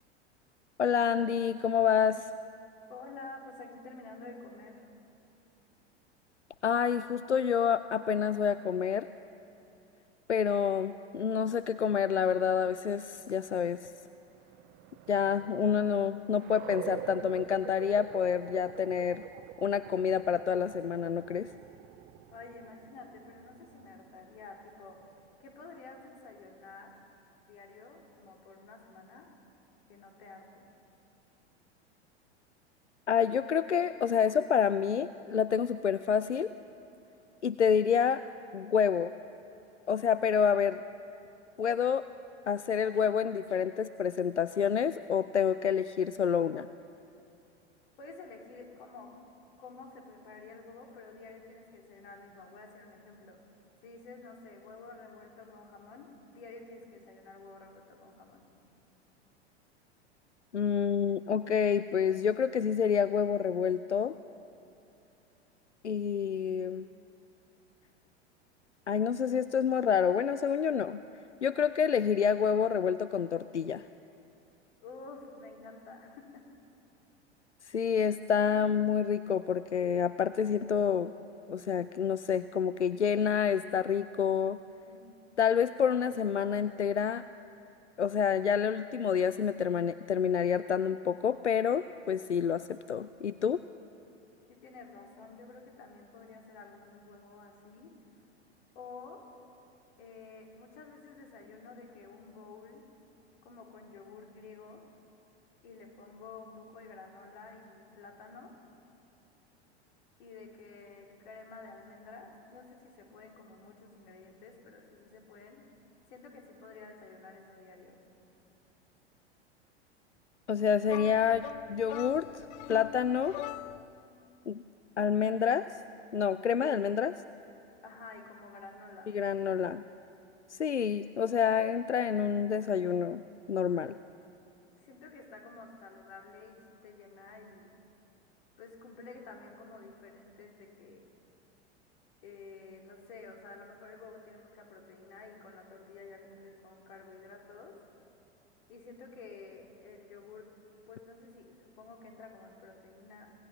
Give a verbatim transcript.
Hola Andy, ¿cómo vas? Hola, pues aquí terminando de comer. Ay, justo yo apenas voy a comer, pero no sé qué comer, la verdad, a veces, ya sabes, ya uno no, no puede pensar tanto. Me encantaría poder ya tener una comida para toda la semana, ¿no crees? Ay, imagínate, pero no sé si me hartaría, tipo, ¿qué podrías desayunar diario como por una semana que no te harte? Ah, yo creo que, o sea, eso para mí la tengo súper fácil y te diría huevo. O sea, pero a ver, ¿puedo hacer el huevo en diferentes presentaciones o tengo que elegir solo una? Puedes elegir cómo, cómo se prepararía el huevo, pero diario tienes que cenar lo mismo. Voy a hacer un ejemplo. Si dices, no sé, huevo revuelto con jamón, diario tienes que desayunar huevo revuelto con jamón. Mm, ok, pues yo creo que sí sería huevo revuelto. Y... Ay, no sé si esto es muy raro. Bueno, según yo no. Yo creo que elegiría huevo revuelto con tortilla. Uf, me encanta. Sí, está muy rico porque aparte siento, o sea, que no sé, como que llena, está rico. Tal vez por una semana entera, o sea, ya el último día sí me termane- terminaría hartando un poco, pero pues sí, lo acepto. ¿Y tú? Sí tienes razón, yo creo que también podría ser algún huevo así. O eh, muchas veces desayuno de que un bowl como con yogur griego y le pongo un poco de granola y plátano y de que crema de almendras. No sé si se pueden como muchos ingredientes, pero si sí se pueden. Siento que sí podría desayunar eso diario. O sea, sería yogurt, plátano, almendras, no, crema de almendras Ajá, y como granola. y granola. Sí, o sea, entra en un desayuno normal. Siento que está como saludable y sí te llena y pues cumple también como diferentes de que, eh, no sé, o sea, a lo mejor el huevo tiene mucha proteína y con la tortilla ya cumples con carbohidratos. Y siento que el yogur, pues no sé si, supongo que entra como en proteína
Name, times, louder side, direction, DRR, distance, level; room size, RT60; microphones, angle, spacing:
voice 1, 0.8-2.3 6.6-9.1 10.3-13.9 15.1-19.2 19.6-21.5 33.1-36.5 37.4-38.2 38.5-39.1 39.9-40.8 41.6-42.0 42.5-46.7 60.5-64.1 65.8-66.9 68.9-71.0 71.4-73.8 77.6-81.1 81.5-84.6 85.4-87.2 88.0-93.6 120.5-123.3 124.5-124.6 125.0-125.6 126.1-127.1 129.1-129.8 130.5-133.2 133.5-134.0, left 7 dB, 85° left, 14 dB, 0.5 m, -28 dB
voice 2, 2.9-4.9 22.3-25.1 25.4-26.9 27.4-29.3 29.9-30.7 48.0-49.1 49.6-53.4 53.8-58.5 74.8-76.3 84.8-85.2 94.5-97.9 98.8-99.2 100.0-102.8 103.4-104.8 105.6-108.5 110.2-115.6 116.1-118.0 126.5-126.7 127.8-129.2 134.8-137.7 138.6-141.0 142.2-147.7 148.7-150.5 150.9-153.3, left 3 dB, 55° left, 1 dB, 3.5 m, -50 dB
sound 1, 14.0-25.4, right 13 dB, 35° right, 0.7 m, -47 dB
sound 2, 120.9-124.0, left 16 dB, 35° left, 0.5 m, -42 dB
26.0 x 18.0 x 5.8 m, 2.7 s
figure-of-eight pair, 90°, 33 cm